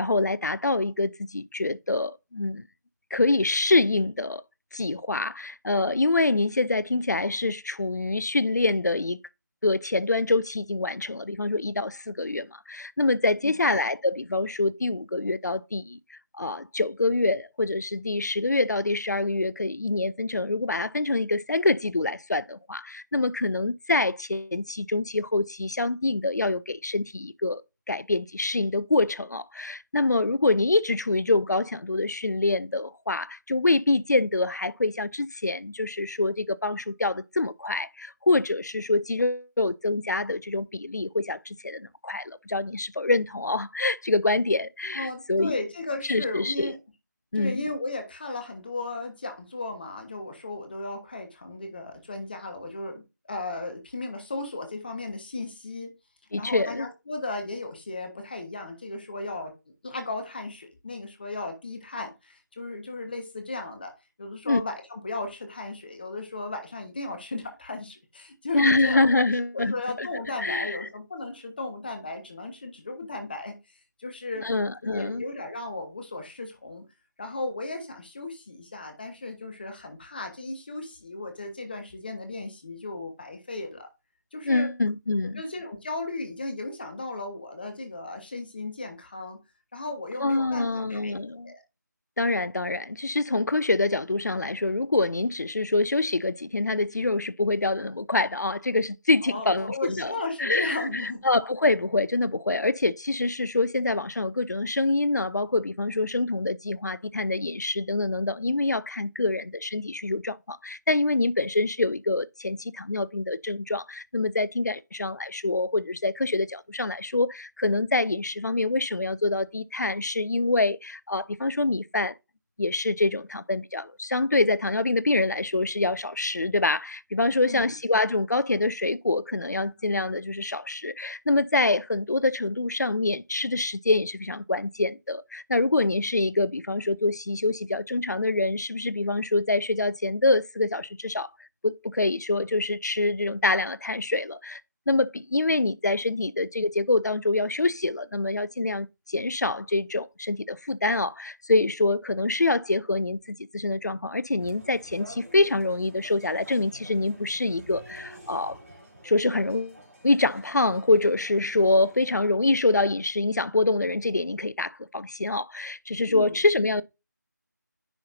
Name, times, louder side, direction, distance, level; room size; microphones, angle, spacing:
voice 1, 0.0-2.6 3.1-4.4 4.7-9.2 9.6-27.6 27.9-45.5 46.1-46.7 47.3-47.6 56.3-56.9 64.5-64.6 68.5-70.1 70.4-70.9 74.4-75.2 84.4-85.4 90.2-91.5 92.2-100.1 100.4-122.1 122.6-141.3 141.6-144.6 144.9-158.6 159.0-159.8 160.0-166.8, left 2 dB, 65° left, 0.4 m, -25 dB
voice 2, 44.9-46.8 47.3-55.9 56.4-59.5 59.8-69.2 69.5-73.6 74.0-74.5 74.8-76.9 77.2-83.9 84.3-84.7 85.3-89.4 89.7-91.6 99.3-101.2 109.2-109.3 127.4-127.7 166.1-166.4, left 2 dB, 30° left, 1.4 m, -35 dB
sound 1, 154.4-162.1, right 1 dB, 50° right, 3.1 m, -48 dB
9.9 x 5.6 x 2.6 m
figure-of-eight pair, 165°, 10 cm